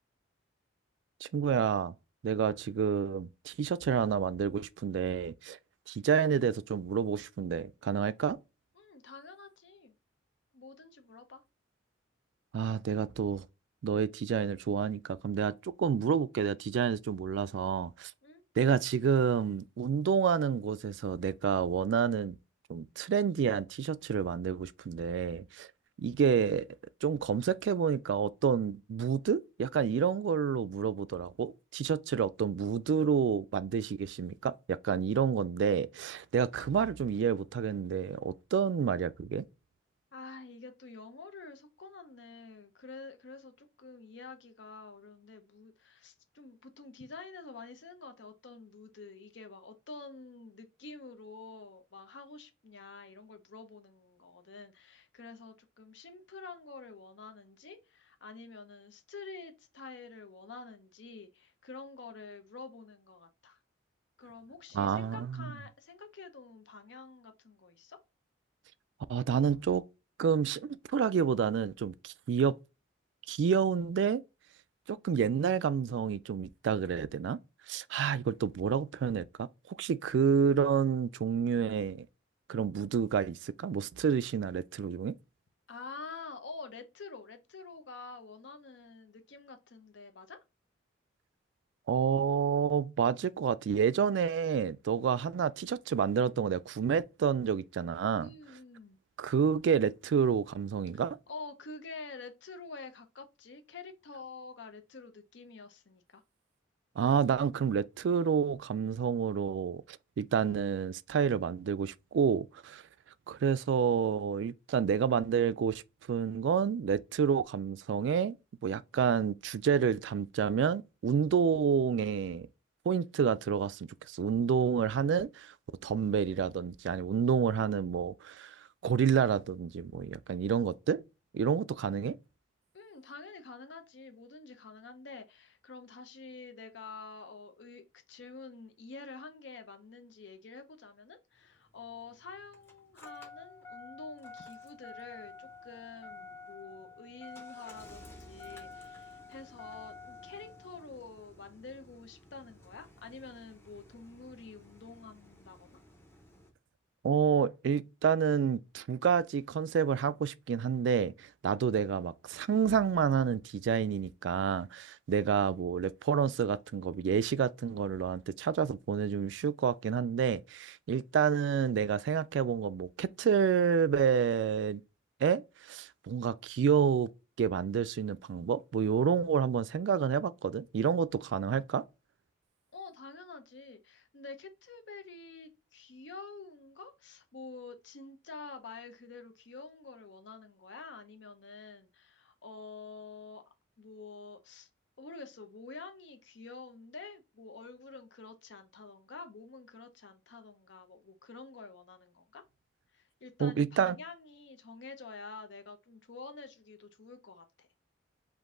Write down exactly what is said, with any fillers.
친구야, 내가 지금 티셔츠를 하나 만들고 싶은데, 디자인에 대해서 좀 물어보고 싶은데, 가능할까? 응, 당연하지. 뭐든지 물어봐. 아, 내가 또 너의 디자인을 좋아하니까. 그럼 내가 조금 물어볼게. 내가 디자인에서 좀 몰라서. 응? 내가 지금 운동하는 곳에서 내가 원하는 좀 트렌디한 티셔츠를 만들고 싶은데, 이게 좀 검색해보니까 어떤 무드? 약간 이런 걸로 물어보더라고. 티셔츠를 어떤 무드로 만드시겠습니까? 약간 이런 건데, 내가 그 말을 좀 이해를 못하겠는데, 어떤 말이야, 그게? 아, 이게 또 영어를 섞어놨네. 그래, 그래서 조금 이해하기가 어려운데, 무, 좀 보통 디자인에서 많이 쓰는 것 같아. 어떤 무드, 이게 막 어떤 느낌으로 막 하고 싶냐, 이런 걸 물어보는 거거든. 그래서 조금 심플한 거를 원하는지, 아니면은 스트릿 스타일을 원하는지, 그런 거를 물어보는 것 같아. 그럼 혹시 아. 생각하, 생각해둔 방향 같은 거 있어? 아, 나는 조금 심플하기보다는 좀 귀엽, 귀여운데 조금 옛날 감성이 좀 있다 그래야 되나? 아, 이걸 또 뭐라고 표현할까? 혹시 그런 종류의 그런 무드가 있을까? 뭐 스트릿이나 레트로 중에? 아, 어, 레트로. 레트로가 원하는 느낌 같은데, 맞아? 어, 맞을 것 같아. 예전에 너가 하나 티셔츠 만들었던 거 내가 구매했던 적 있잖아. 음, 그게 레트로 감성인가? 어, 그게 레트로에 가깝지. 캐릭터가 레트로 느낌이었으니까. 아, 난 그럼 레트로 감성으로 일단은 스타일을 만들고 싶고, 그래서 일단 내가 만들고 싶은 건 레트로 감성에 뭐 약간 주제를 담자면 운동에 포인트가 들어갔으면 좋겠어. 운동을 하는 뭐 덤벨이라든지 아니 운동을 하는 뭐 고릴라라든지 뭐 약간 이런 것들? 이런 것도 가능해? 음, 당연히 가능하지. 뭐든지 가능한데, 그럼 다시 내가, 어, 의, 그 질문 이해를 한 게 맞는지 얘기를 해보자면은, 어, 사용하는 운동 기구들을 조금, 뭐, 의인화라든지 해서 캐릭터로 만들고 싶다는 거야? 아니면은 뭐, 동물이 운동한다거나? 어, 일단은 두 가지 컨셉을 하고 싶긴 한데, 나도 내가 막 상상만 하는 디자인이니까, 내가 뭐 레퍼런스 같은 거, 예시 같은 거를 너한테 찾아서 보내주면 쉬울 것 같긴 한데, 일단은 내가 생각해 본 건 뭐, 캐틀벨에 뭔가 귀엽게 만들 수 있는 방법? 뭐, 요런 걸 한번 생각은 해봤거든? 이런 것도 가능할까? 어, 당연하지. 근데 캐트벨이 귀여운가? 뭐, 진짜 말 그대로 귀여운 거를 원하는 거야? 아니면은, 어, 뭐, 모르겠어. 모양이 귀여운데, 뭐, 얼굴은 그렇지 않다던가, 몸은 그렇지 않다던가, 뭐, 뭐 그런 걸 원하는 건가? 어, 일단 이 일단 방향이 정해져야 내가 좀 조언해주기도 좋을 것 같아.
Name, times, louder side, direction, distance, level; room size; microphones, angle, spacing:
voice 1, 1.2-1.9 2.2-5.6 5.9-8.4 12.5-13.4 13.8-18.1 18.6-22.4 22.7-25.7 26.0-26.7 27.0-39.5 64.7-65.5 69.1-69.8 70.2-72.5 73.3-74.2 74.9-77.4 77.7-79.5 79.8-82.1 82.5-85.1 91.9-98.3 99.2-101.2 107.0-112.8 113.3-115.8 116.1-118.4 118.6-122.5 122.9-125.5 125.8-128.5 128.8-131.0 131.3-132.2 157.0-174.8 175.2-175.4 175.7-177.1 177.4-181.8 203.4-204.0, right 7 dB, 70° right, 0.3 m, -29 dB
voice 2, 8.8-9.9 10.5-11.4 18.2-18.4 40.1-63.6 64.2-68.0 85.7-90.4 98.2-99.0 101.3-106.2 132.7-155.8 182.7-193.4 193.8-194.7 195.0-202.4 202.9-207.7, left 4 dB, 65° left, 0.7 m, -48 dB
Engine starting, 141.4-156.5, left 4 dB, 15° left, 0.7 m, -51 dB
5.2 x 2.6 x 3.7 m
head